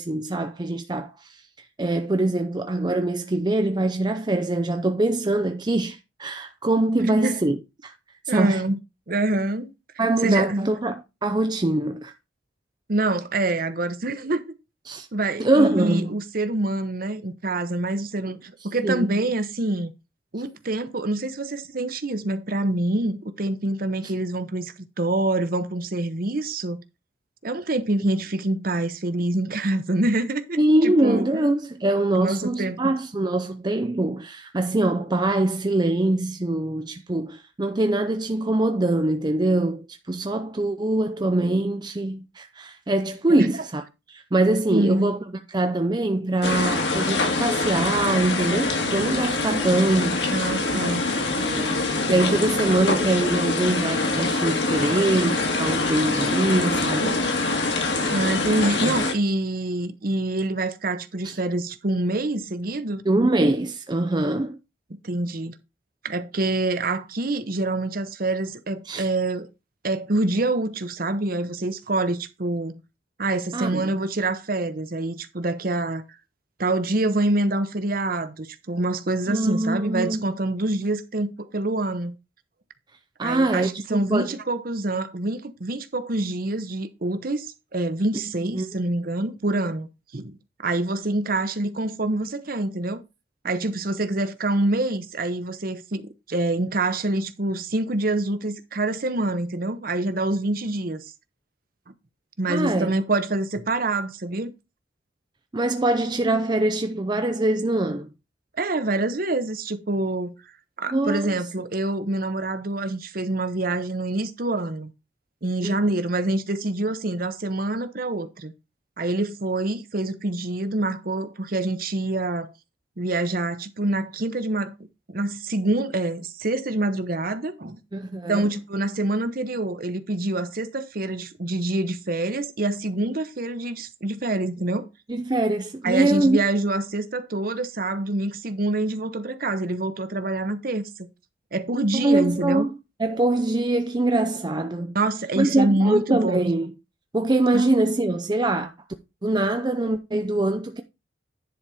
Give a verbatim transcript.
assim, sabe? Que a gente tá, é, por exemplo, agora mês que vem ele vai tirar férias, né? Eu já tô pensando aqui como que vai ser, sabe? Aham, aham. Vai Você já. mudar toda a rotina. Não, é, agora você vai. E, e Uhum. o ser humano, né, em casa, mais o ser humano. Porque Sim. também, assim, o tempo, eu não sei se você sente isso, mas pra mim, o tempinho também que eles vão pro escritório, vão pra um serviço, é um tempinho que a gente fica em paz, feliz em casa, né? Sim, meu Tipo, Deus, é o o nosso nosso tempo. espaço, o nosso tempo, assim, ó, paz, silêncio, tipo, não tem nada te incomodando, entendeu? Tipo, só tu, a tua mente, é tipo isso, sabe? Mas assim, eu vou Sim. aproveitar também para a gente passear, entendeu? Para não gastar tanto. E aí toda semana eu quero ir em algum lugar que eu achei diferente, ficar uns dois dias, sabe? Ah, entendi. Não, e, e ele vai ficar, tipo, de férias, tipo, um mês seguido? Um mês, aham. Entendi. É porque aqui, geralmente, as férias é, é, é por dia útil, sabe? Aí você escolhe, tipo, ah, essa Ah, semana eu vou tirar férias. Aí, tipo, daqui a tal dia eu vou emendar um feriado. Tipo, umas coisas assim, sabe? Vai hum, descontando dos dias que tem p- pelo ano. Aí, ah, é acho que são tipo, vinte e pode. poucos an... vinte, vinte e poucos dias de úteis, é, vinte e seis, se eu não me engano, por ano. Aí você encaixa ali conforme você quer, entendeu? Aí, tipo, se você quiser ficar um mês, aí você fi- é, encaixa ali, tipo, cinco dias úteis cada semana, entendeu? Aí já dá os vinte dias. Mas Ah, você é. também pode fazer separado, sabia? Mas pode tirar férias, tipo, várias vezes no ano. É, várias vezes. Tipo, a- por Nossa. exemplo, eu, meu namorado, a gente fez uma viagem no início do ano, em janeiro, mas a gente decidiu assim, de uma semana para outra. Aí ele foi, fez o pedido, marcou, porque a gente ia viajar, tipo, na quinta de ma... na segunda, é, sexta de madrugada. Então, Aham. tipo, na semana anterior, ele pediu a sexta-feira de, de dia de férias e a segunda-feira de, de férias, entendeu? De férias. Aí a gente Meu, viajou a sexta toda, sábado, domingo, segunda, a gente voltou pra casa. Ele voltou a trabalhar na terça. É por dia, olha entendeu? só. É por dia, que engraçado. Nossa, Mas isso é é bom muito bom. também. Porque imagina assim, ó, sei lá, do nada, no meio do ano, tu quer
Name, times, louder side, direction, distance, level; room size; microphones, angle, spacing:
voice 1, 0.0-1.4 1.8-7.6 7.8-7.9 8.3-8.6 10.0-12.1 14.9-15.1 15.4-16.1 18.8-19.1 30.6-43.8 44.1-45.2 45.5-50.2 50.8-50.9 51.4-57.2 61.2-61.4 63.0-64.6 68.9-69.1 73.5-74.1 79.3-80.3 83.2-84.3 88.5-88.7 102.5-102.9 105.5-108.1 110.9-111.3 115.6-115.8 127.9-128.5 135.1-136.4 141.9-142.7 143.0-145.0 145.4-146.7 147.1-148.7 149.2-150.8, right 2 dB, 20° right, 0.5 m, -23 dB
voice 2, 7.0-7.4 8.3-8.8 9.1-9.7 10.2-10.7 12.9-14.5 15.1-19.9 20.3-26.8 27.4-31.5 32.1-32.9 43.3-43.5 44.7-45.1 50.3-51.1 55.3-55.4 58.1-63.0 65.0-65.5 66.0-69.5 69.8-72.8 73.2-76.0 76.6-82.2 83.2-90.4 90.6-93.0 93.4-101.1 102.4-104.5 108.6-110.3 110.8-114.9 115.4-118.5 119.0-122.5 123.0-124.7 125.1-127.8 128.3-134.9 135.8-141.1 141.5-142.7 144.9-146.5 147.5-147.7, right 2 dB, 45° right, 0.9 m, -26 dB
sound 1, 46.4-59.1, left 3 dB, 60° left, 2.0 m, -24 dB
10.5 x 4.2 x 4.9 m
head